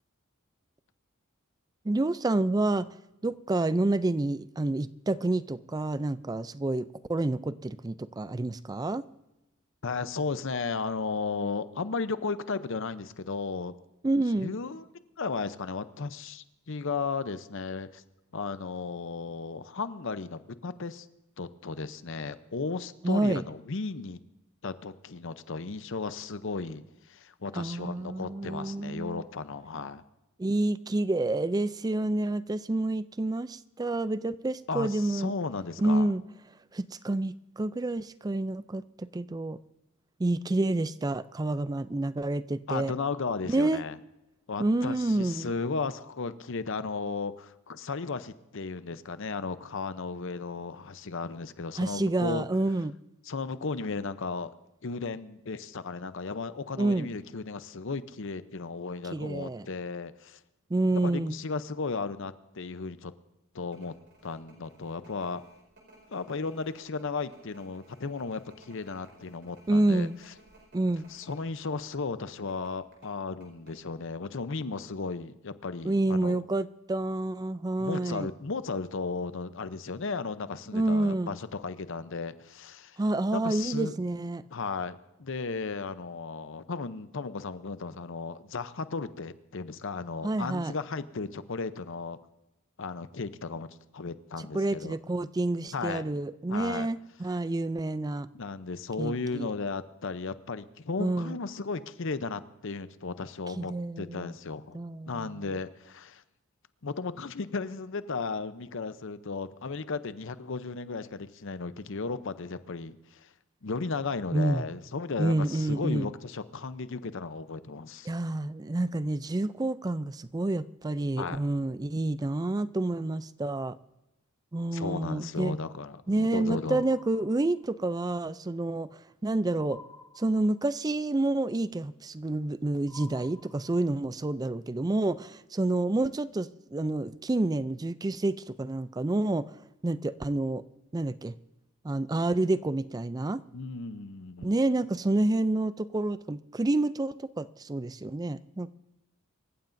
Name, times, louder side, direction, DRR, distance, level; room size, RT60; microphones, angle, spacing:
voice 1, 1.8-2.9 3.2-9.0 14.0-14.5 23.0-23.4 27.6-29.2 30.4-35.4 35.8-36.2 36.7-39.6 40.2-42.9 43.5-43.8 44.6-45.5 51.8-52.9 56.8-57.1 59.1-59.7 60.7-61.4 69.7-70.2 70.7-71.0 75.8-78.3 80.7-81.4 83.0-84.4 90.2-90.7 94.5-98.3 99.0-99.5 101.0-101.4 103.6-104.3 104.7-105.4 114.3-114.7 115.2-116.1 118.1-123.8 124.5-125.6 126.1-129.8 130.2-139.5 139.8-140.6 140.9-141.3 141.8-143.4 144.4-148.7, right 2 dB, 20° right, 15 dB, 0.4 m, -29 dB
voice 2, 9.8-13.8 14.4-14.8 15.2-18.0 18.3-21.1 21.4-24.2 24.6-30.0 34.7-36.1 42.7-44.0 44.5-52.5 53.3-54.5 54.8-60.4 60.9-63.1 63.5-63.9 64.2-65.4 66.1-70.1 71.1-76.4 77.8-83.0 83.3-83.9 84.5-92.2 92.8-93.7 93.9-95.0 95.7-96.1 96.5-96.9 98.3-104.8 105.1-106.2 106.8-113.3 113.6-118.1 121.2-121.4 124.7-126.8 143.5-144.5, left 4 dB, 65° left, 13 dB, 0.7 m, -35 dB
sound 1, 63.7-71.5 71.7-71.8 72.5-74.2 74.4-74.5, right 2 dB, 55° right, 4.9 m, -57 dB
sound 2, 126.6-127.9 129.6-130.9 132.9-134.1, left 3 dB, 15° left, 2.9 m, -51 dB
26.0 x 14.5 x 2.6 m, 0.93 s
head